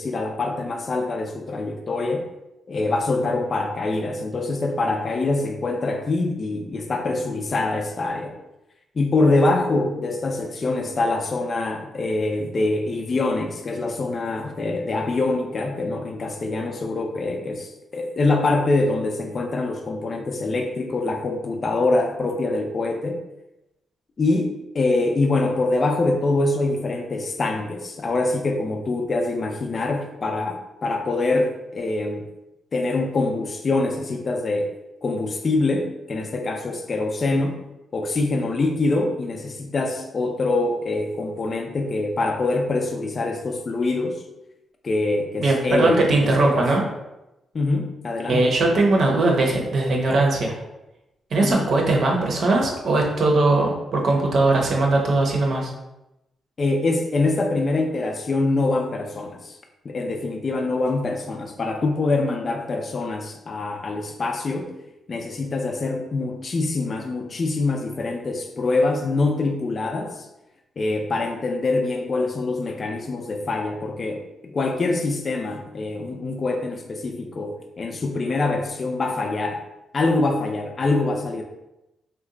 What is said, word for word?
decir, a la parte más alta de su trayectoria, eh, va a soltar un paracaídas. Entonces este paracaídas se encuentra aquí y, y está presurizada esta área. Y por debajo de esta sección está la zona eh, de avionics, que es la zona de, de aviónica, que no, en castellano seguro que, que es, es la parte de donde se encuentran los componentes eléctricos, la computadora propia del cohete. Y, eh, y bueno, por debajo de todo eso hay diferentes tanques. Ahora sí que como tú te has de imaginar, para, para poder eh, tener un combustión necesitas de combustible, que en este caso es queroseno, oxígeno líquido, y necesitas otro eh, componente que, para poder presurizar estos fluidos. Que, que Bien, es perdón el... que te interrumpa, ¿no? Uh-huh. Adelante. Eh, yo tengo una duda desde, desde la ignorancia. ¿En esos cohetes van personas o es todo por computadora, se manda todo así nomás? Eh, es, en esta primera iteración no van personas. En definitiva no van personas. Para tú poder mandar personas a, al espacio, necesitas de hacer muchísimas, muchísimas diferentes pruebas no tripuladas eh, para entender bien cuáles son los mecanismos de falla, porque cualquier sistema, eh, un, un cohete en específico, en su primera versión va a fallar, algo va a fallar, algo va a salir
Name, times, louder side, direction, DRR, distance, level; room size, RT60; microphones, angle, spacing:
voice 1, 0.0-2.3 2.7-8.4 9.0-23.2 24.2-32.3 32.7-34.7 35.0-37.6 37.9-44.2 44.8-46.6 47.5-48.5 51.4-51.7 56.6-59.6 59.8-64.7 65.1-70.3 70.8-79.6 79.9-81.4, left 2 dB, 45° left, 3 dB, 0.4 m, -24 dB
voice 2, 45.4-46.8 48.3-50.5 51.3-55.7, right 2 dB, 65° right, 0 dB, 0.7 m, -20 dB
2.8 x 2.2 x 3.7 m, 0.93 s
cardioid pair, 75°, 0 cm